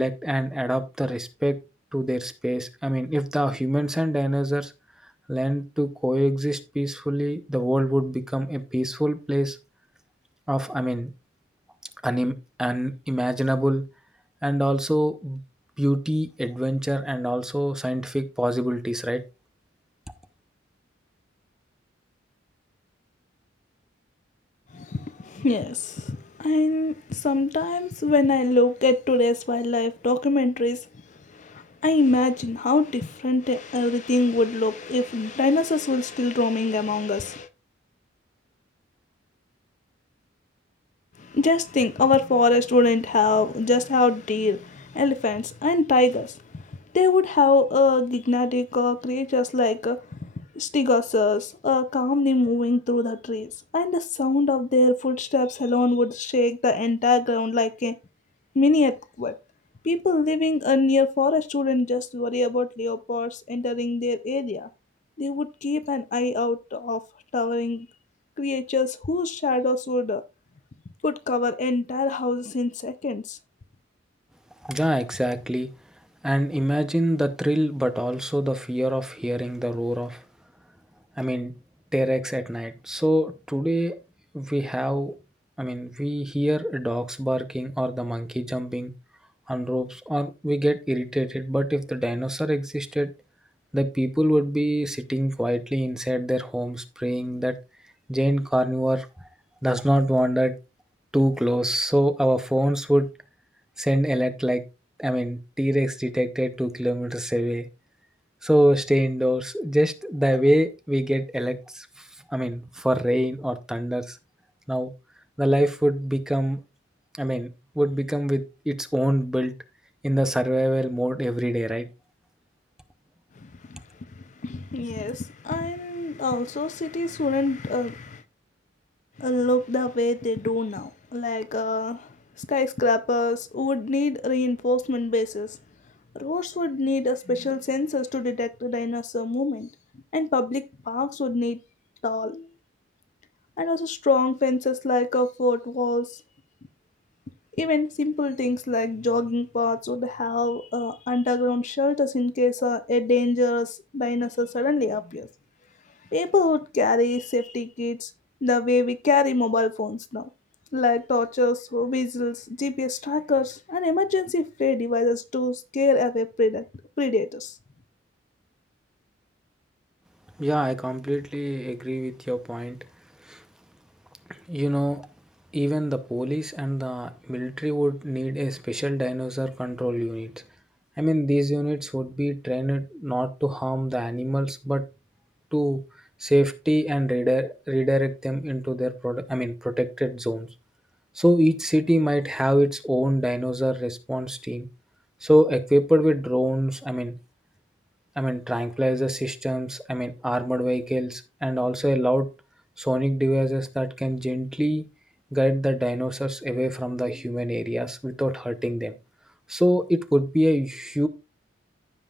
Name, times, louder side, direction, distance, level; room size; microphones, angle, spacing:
voice 1, 0.0-1.6 1.9-4.7 5.3-9.6 10.5-11.1 12.0-13.9 14.4-15.4 15.8-19.2 74.7-75.7 76.2-80.2 81.2-81.5 81.9-84.0 84.3-85.1 85.6-88.9 89.5-93.1 93.7-97.6 98.1-99.1 99.6-100.5 101.1-103.1 103.8-104.6 105.0-107.7 108.4-111.9 112.3-114.2 114.7-114.9 115.4-116.6 117.2-117.5 117.8-119.5 120.0-121.9 170.4-172.8 173.3-173.4 174.5-175.0 175.5-180.3 181.0-184.8 185.5-185.8 186.2-190.5 191.2-194.7 195.2-197.2 198.2-202.3 202.8-204.8 205.3-208.9 209.5-211.1, equal, 5° right, 0.7 m, -25 dB
voice 2, 24.7-30.8 31.4-37.5 41.2-46.6 46.9-57.9 58.6-59.3 59.8-64.7 65.2-67.0 67.3-67.9 68.4-70.2 71.0-73.4 124.4-128.2 129.2-132.1 132.4-135.6 136.2-139.7 140.1-141.6 142.0-142.5 143.6-146.1 147.6-155.3 156.1-158.1 158.4-160.3 160.7-166.6 167.0-167.5, left 3 dB, 40° left, 0.5 m, -24 dB
15.0 x 5.5 x 2.4 m
head